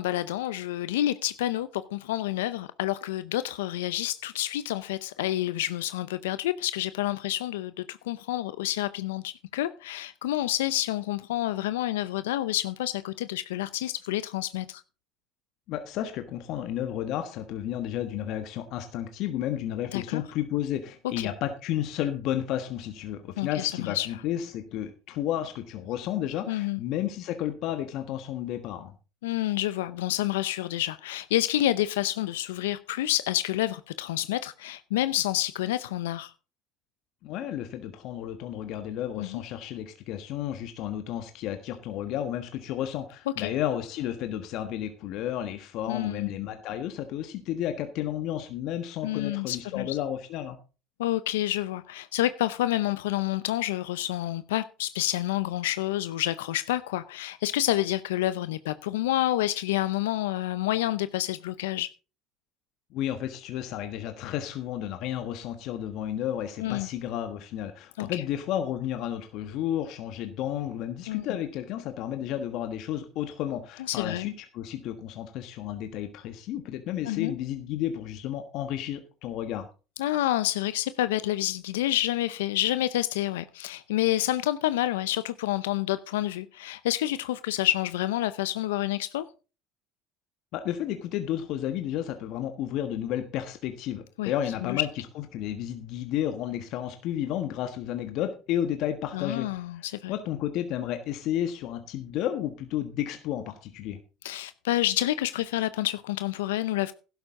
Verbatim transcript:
En baladant, je lis les petits panneaux pour comprendre une œuvre, alors que d'autres réagissent tout de suite en fait. Ah, et je me sens un peu perdue parce que j'ai pas l'impression de, de tout comprendre aussi rapidement qu'eux. Comment on sait si on comprend vraiment une œuvre d'art ou si on passe à côté de ce que l'artiste voulait transmettre? Bah, sache que comprendre une œuvre d'art, ça peut venir déjà d'une réaction instinctive ou même d'une réflexion D'accord? plus posée. Et il Ok, n'y a pas qu'une seule bonne façon, si tu veux. Au ok, final, ce ça qui me va rassure. compter, c'est que toi, ce que tu ressens déjà, Mhm. même si ça colle pas avec l'intention de départ, hein. Hmm, je vois, bon, ça me rassure déjà. Et est-ce qu'il y a des façons de s'ouvrir plus à ce que l'œuvre peut transmettre, même sans s'y connaître en art? Ouais, le fait de prendre le temps de regarder l'œuvre Mhm. sans chercher d'explication, juste en notant ce qui attire ton regard ou même ce que tu ressens. Ok. D'ailleurs, aussi le fait d'observer les couleurs, les formes ou même Hmm, les matériaux, ça peut aussi t'aider à capter l'ambiance, même sans hmm, connaître c'est pas l'histoire mal de ça. l'art au final, hein. OK, je vois. C'est vrai que parfois, même en prenant mon temps, je ressens pas spécialement grand-chose ou j'accroche pas, quoi. Est-ce que ça veut dire que l'œuvre n'est pas pour moi ou est-ce qu'il y a un moment, heu, moyen de dépasser ce blocage? Oui, en fait, si tu veux, ça arrive déjà très souvent de ne rien ressentir devant une œuvre et c'est pas Mmh, si grave au final. En fait, OK. des fois, revenir un autre jour, changer d'angle ou même discuter Mmh. avec quelqu'un, ça permet déjà de voir des choses autrement. C'est Par la vrai. suite, tu peux aussi te concentrer sur un détail précis ou peut-être même essayer Mmh. une visite guidée pour justement enrichir ton regard. Ah, c'est vrai que c'est pas bête la visite guidée, j'ai jamais fait, j'ai jamais testé, ouais. Mais ça me tente pas mal, ouais, surtout pour entendre d'autres points de vue. Est-ce que tu trouves que ça change vraiment la façon de voir une expo? Bah, le fait d'écouter d'autres avis, déjà, ça peut vraiment ouvrir de nouvelles perspectives. Oui, D'ailleurs, il y en a c'est pas mal qui logique. trouvent que les visites guidées rendent l'expérience plus vivante grâce aux anecdotes et aux détails partagés. Ah, c'est vrai. Toi, de ton côté, tu aimerais essayer sur un type d'œuvre ou plutôt d'expo en particulier? Bah, je dirais que je préfère la peinture contemporaine ou la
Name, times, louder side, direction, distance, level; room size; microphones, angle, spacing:
voice 1, 0.0-14.8 19.9-20.2 21.2-21.3 23.4-24.1 26.5-26.8 29.2-36.3 39.2-39.4 43.4-43.5 45.9-46.3 49.0-50.0 51.0-61.9 66.6-66.9 68.0-68.2 71.1-71.3 73.8-74.3 77.0-77.3 80.0-89.3 94.2-94.3 94.6-94.8 99.1-100.1 104.2-106.9, left 14 dB, 85° left, 0.6 m, -28 dB
voice 2, 15.7-28.9 37.2-50.6 62.9-79.7 90.5-94.9 95.2-104.0, left 11 dB, 65° left, 1.4 m, -32 dB
12.0 x 11.5 x 3.7 m
hypercardioid pair, 80°, 0 cm